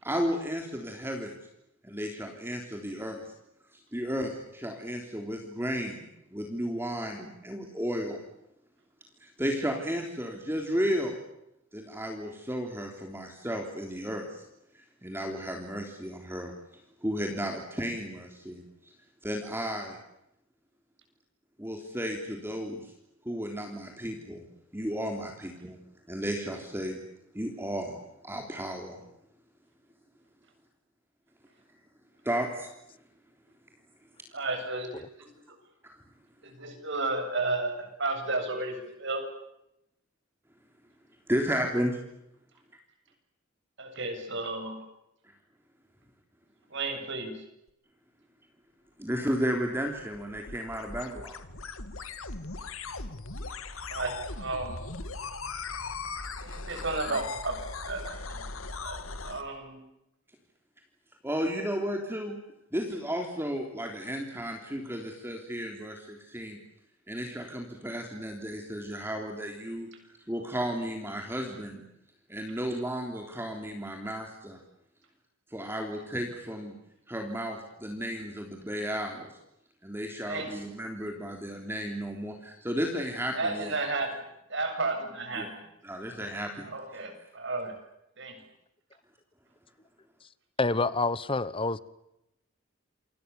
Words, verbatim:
I will answer the heavens, and they shall answer the earth. The earth shall answer with grain, with new wine, and with oil. They shall answer, Jezreel. Then I will sow her for myself in the earth, and I will have mercy on her who had not obtained mercy. Then I will say to those who were not my people, you are my people. And they shall say, you are our power. Thoughts? All right, so is, is this still a, a prophecy that's already fulfilled? This happened. Okay, so explain, please. This was their redemption when they came out of Babylon. All right, um, it's something about, uh, um. Oh, you know what, too? This is also like an end time, too, because it says here in verse sixteen, and it shall come to pass in that day, says Yahweh, that you will call me my husband, and no longer call me my master. For I will take from her mouth the names of the Baals, and they shall be remembered by their name no more. So this ain't happening. That did not happen. That part did not happen. No, this ain't happening. Okay, all right. Thank you. Hey, but I was trying to, I was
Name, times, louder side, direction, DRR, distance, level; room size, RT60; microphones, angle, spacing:
voice 1, 0.0-1.4 1.8-3.3 3.9-8.3 9.2-11.2 11.7-14.4 15.0-16.5 17.0-18.9 19.2-20.0 21.6-22.9 23.2-24.5 24.7-25.8 26.1-27.0 27.3-29.0 32.2-32.7 35.8-36.0 41.3-42.0 49.0-51.4 61.2-62.4 62.7-66.6 67.1-71.8 72.3-74.6 75.5-76.7 77.1-79.3 79.8-83.8 85.3-85.5 85.8-86.9, equal, 10° right, 2 dB, 3.5 m, -33 dB
voice 2, 34.3-35.3 36.4-39.2 43.8-44.8 46.7-47.4 53.9-54.8 56.4-58.4 58.8-59.0 59.2-59.8 80.3-80.5 83.3-84.1 84.5-85.6 86.7-87.7 88.2-88.4, right 3 dB, 60° right, 6 dB, 7.6 m, -33 dB
sound 1, 49.7-59.4, left 3 dB, 85° left, 2.4 m, -39 dB
voice 3, 90.6-91.8, left 3 dB, 25° left, 17 dB, 1.0 m, -27 dB
28.5 x 26.0 x 7.1 m, 0.84 s
head